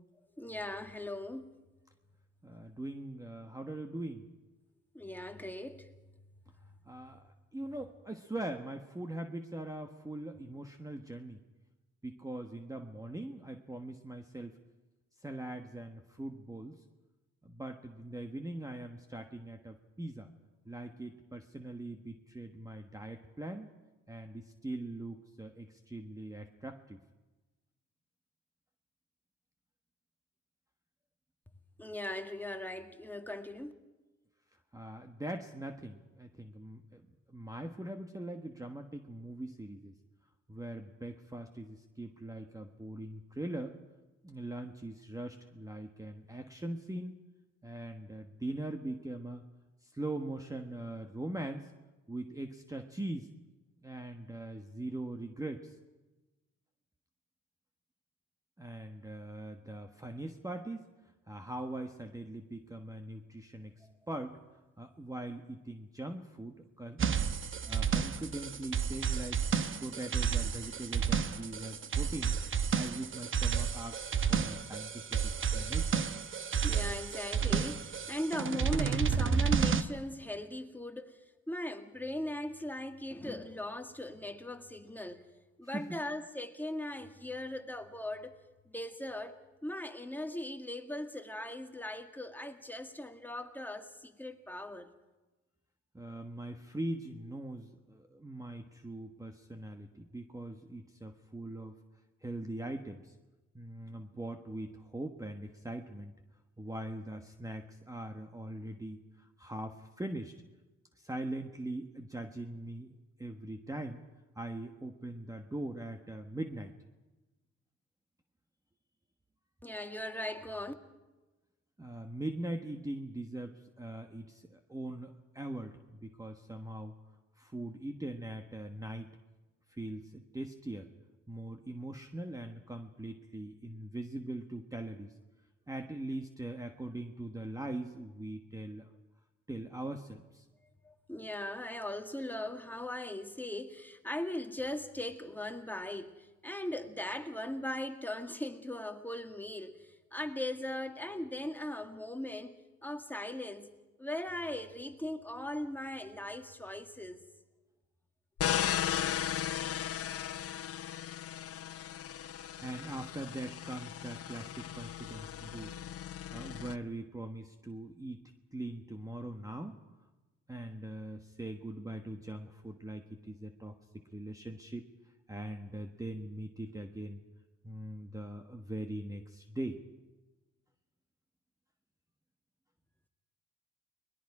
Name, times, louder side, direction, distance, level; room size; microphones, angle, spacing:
voice 1, 0.4-1.5 4.9-5.9 31.8-33.7 76.6-81.2 81.5-85.2 85.6-88.3 88.7-94.9 119.6-120.7 140.8-152.5 152.8-153.7 154.0-157.2, left 1 dB, 5° left, 1.7 m, -39 dB
voice 2, 2.4-4.2 6.9-11.4 12.0-14.5 15.2-16.8 17.4-20.3 20.6-23.7 24.1-27.0 34.7-37.0 37.3-39.9 40.5-43.7 44.2-47.2 47.6-49.5 49.8-51.7 52.1-53.3 53.8-55.7 58.6-60.9 61.3-64.4 64.8-67.3 67.7-69.4 69.8-72.4 72.7-76.0 85.6-86.0 95.9-101.8 102.2-103.1 103.5-106.1 106.6-110.3 111.0-112.9 113.2-114.0 114.3-116.7 121.8-126.9 127.4-129.1 129.8-130.9 131.3-135.1 135.7-138.9 139.5-140.4 162.6-165.8 166.3-169.8 170.5-173.8 174.1-174.9 175.3-177.2 177.6-179.8, right 1 dB, 10° right, 1.3 m, -41 dB
sound 1, 67.0-79.8, right 7 dB, 40° right, 1.1 m, -31 dB
sound 2, 158.4-166.8, left 10 dB, 50° left, 0.6 m, -36 dB
30.0 x 21.0 x 4.9 m
cardioid pair, 90°, 30 cm